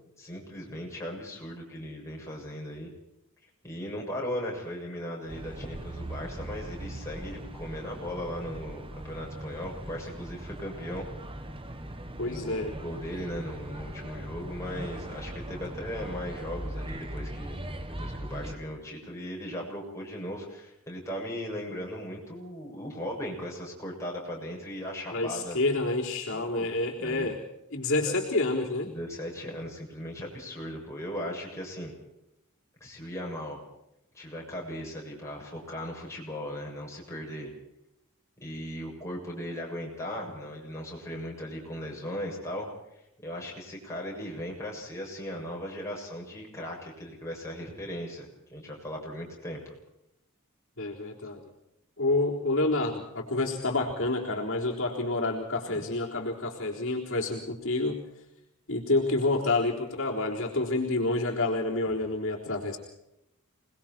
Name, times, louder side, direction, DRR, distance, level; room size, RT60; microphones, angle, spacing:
voice 1, 0.2-2.9 3.6-11.1 12.2-17.7 18.0-25.6 26.3-26.7 27.0-27.3 28.0-28.2 28.8-31.9 32.8-33.6 34.1-37.5 38.4-42.7 43.2-49.7 55.7-55.8, equal, 15° left, -3 dB, 6.9 m, -38 dB
sound 1, 5.3-18.5, right 1 dB, 25° right, 1.5 m, -40 dB
voice 2, 12.2-12.7 25.1-27.4 27.7-28.9 50.8-51.4 52.0-58.0 58.7-62.8, left 2 dB, 55° left, -5 dB, 3.9 m, -28 dB
28.5 x 20.5 x 4.5 m, 0.85 s
head